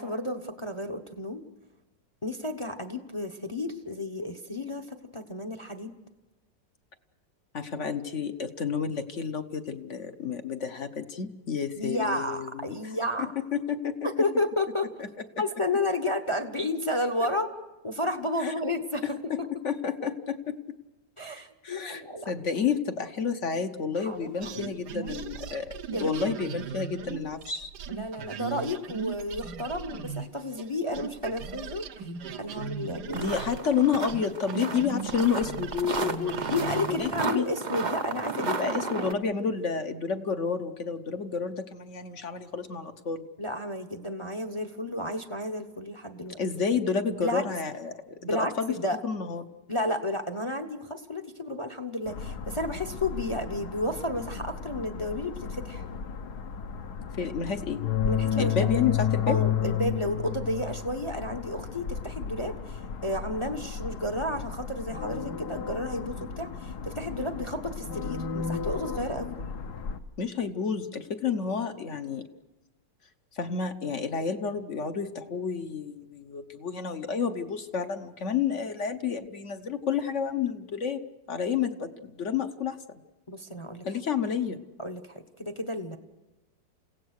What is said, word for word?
برضه بفكر اغير اوضه النوم. نفسي ارجع اجيب سرير زي السرير اللي هو فاكره بتاع زمان الحديد. عارفة بقى انتي اوضة النوم اللاكيه الابيض المدهبة دي، يا يا سلام. يا حاسه ان انا رجعت أربعين سنه لورا وفرح بابا وماما لسه. صدقيني بتبقى حلوة ساعات والله، وبيبان فيها جدا ال... آه، والله جميل. بيبان فيها جدا العفش. لا لا لا، ده رأيك ويحترم، بس احتفظي بيه، انا مش هنفذه. انا هعمل يعني. دي حتى لونها ابيض، طب ليه تجيبي عفش لونه اسود و... و... و... مين قال لك ان ليه انا اعمل تجيبي اسود؟ لا انا عايزه اجيب يبقى اسود؟ والله بيعملوا ال- الدولاب جرار وكده، والدولاب الجرار ده كمان يعني مش عملي خالص مع الاطفال. لا، عملي جدا معايا وزي الفل وعايش معايا زي الفل لحد دلوقتي. ازاي الدولاب الجرار بالعكس ع- ده الاطفال بالعكس بيفتحوه طول ده. النهار. لا لا لا، ما انا عندي خلاص ولادي كبروا بقى الحمد لله، بس انا بحسه بي بي بيوفر مساحه اكتر من الدواليب اللي بتتفتح. في من حيث ايه؟ من حيث الباب الارتياح. يعني، مساحة الباب. اه الباب لو الاوضه ضيقه شويه، انا عندي اختي تفتحي الدولاب آه، عاملاه مش مش جرار عشان خاطر زي حضرتك كده الجرار هيبوظ وبتاع، تفتحي الدولاب بيخبط في السرير، مساحه الاوضه صغيره قوي. مش هيبوظ، الفكرة ان هو يعني فاهمة، يعني العيال برضه بيقعدوا يفتحوه وي- ويجيبوه هنا وي... ايوه بيبوظ فعلا، وكمان العيال بي... بينزلوا كل حاجة بقى من الدولاب، على ايه ما تبقى الدولاب مقفول احسن. بصي انا هقول لك حاجه، خليكي عملية. هقول لك حاجه كده كده ال-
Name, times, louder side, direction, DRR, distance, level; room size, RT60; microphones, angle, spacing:
voice 1, 0.0-1.4 2.2-5.9 11.7-13.3 14.0-14.9 15.4-17.5 17.8-19.0 19.4-19.5 21.2-22.3 24.0-25.5 25.9-26.3 27.9-32.1 32.4-33.3 36.5-39.2 43.4-46.4 47.2-47.4 48.2-49.0 49.7-55.9 58.1-58.5 59.3-69.4 83.3-83.8 84.8-86.0, left 1 dB, 20° left, 7 dB, 0.9 m, -32 dB
voice 2, 7.5-12.9 13.2-14.1 15.0-15.1 15.4-15.5 17.2-17.5 18.4-18.5 19.0-20.8 21.6-27.7 33.1-36.5 36.9-37.5 38.4-43.3 46.4-48.7 49.0-49.4 57.1-57.8 58.4-59.4 70.2-72.2 73.3-81.0 81.3-83.0 83.8-84.6, left 6 dB, 50° left, 8 dB, 1.1 m, -30 dB
sound 1, 24.4-30.7 30.9-37.2, right 7 dB, 70° right, 1.4 m, -38 dB
sound 2, 33.1-39.1, right 5 dB, 40° right, 0.7 m, -33 dB
sound 3, 52.1-70.0, left 8 dB, 65° left, 1.6 m, -33 dB
29.0 x 17.0 x 6.5 m, 1.1 s
omnidirectional pair, 1.9 m